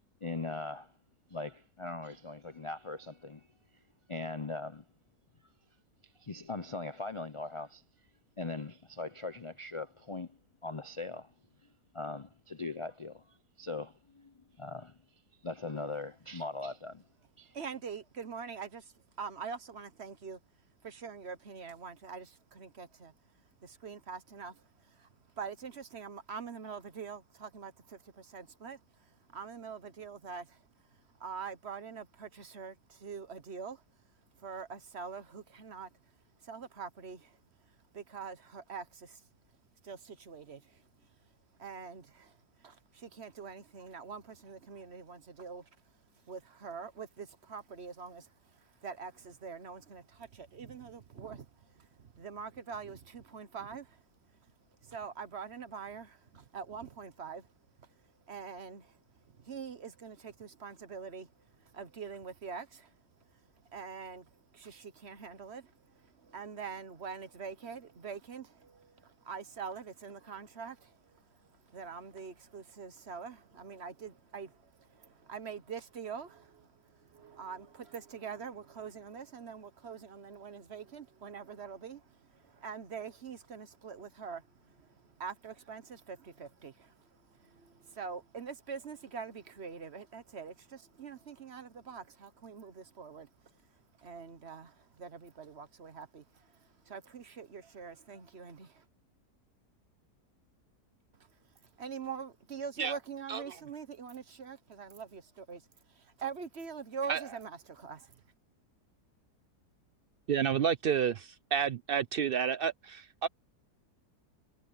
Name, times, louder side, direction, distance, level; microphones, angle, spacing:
voice 1, 0.2-0.9 1.3-3.5 4.1-4.8 6.2-7.8 8.4-11.3 11.9-15.0 15.4-17.0 17.4-17.6, left 3 dB, 55° left, 0.3 m, -40 dB
voice 2, 17.5-20.4 20.8-23.1 23.6-25.1 25.4-30.6 31.2-33.8 34.3-35.9 36.4-37.4 37.9-39.2 39.8-40.8 41.6-45.7 46.3-54.0 54.8-57.5 57.8-57.9 58.3-63.0 63.7-93.5 94.0-98.8 101.1-101.3 101.8-108.2, right 6 dB, 45° right, 1.3 m, -44 dB
voice 3, 110.3-113.3, right 8 dB, 80° right, 0.5 m, -30 dB
omnidirectional pair, 1.7 m